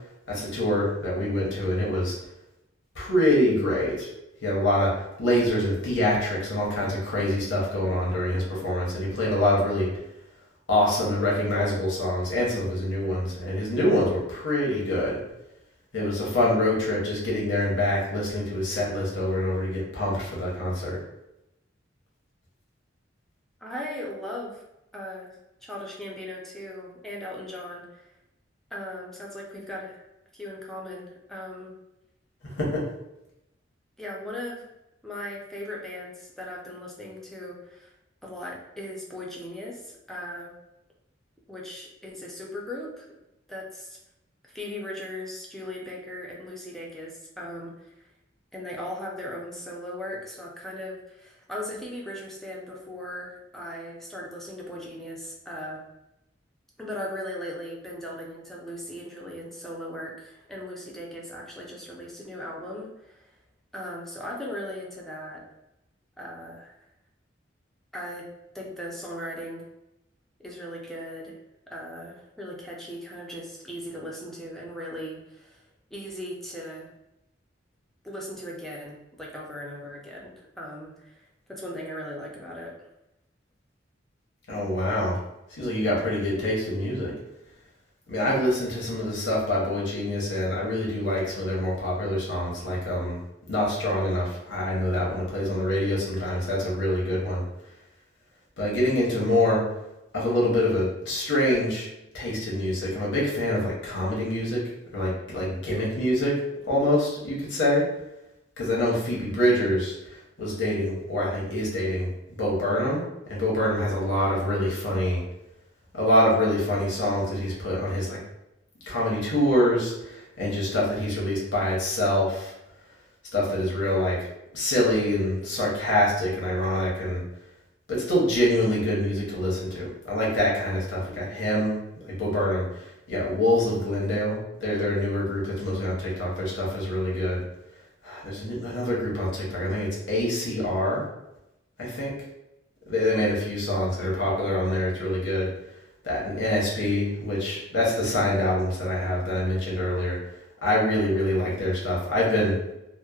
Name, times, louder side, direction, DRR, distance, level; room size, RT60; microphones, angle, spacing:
voice 1, 0.3-2.2 2.9-4.1 4.4-9.9 10.7-15.2 15.9-21.0 32.6-32.7 84.5-85.2 85.6-87.1 88.1-93.2 93.5-97.4 98.6-99.6 100.1-101.9 102.1-104.6 104.9-106.3 106.7-107.8 108.6-113.0 113.3-115.2 115.9-118.2 118.8-122.5 123.3-124.2 124.5-127.2 127.9-131.8 132.1-137.4 138.0-141.0 141.8-142.1 142.9-145.5 146.0-150.2 150.6-152.5, left 1 dB, 85° left, -5 dB, 0.8 m, -25 dB
voice 2, 23.6-24.6 24.9-25.4 25.6-28.0 28.7-30.0 30.3-31.7 34.0-34.7 35.0-37.9 38.2-40.5 41.5-43.1 43.5-44.0 44.5-47.9 48.5-55.8 56.8-63.3 63.7-65.4 66.2-66.7 67.9-68.3 68.5-69.6 70.4-71.4 71.7-75.6 75.9-76.9 78.0-82.7, left 1 dB, ahead, -4 dB, 0.5 m, -38 dB
2.8 x 2.1 x 2.3 m, 0.89 s
head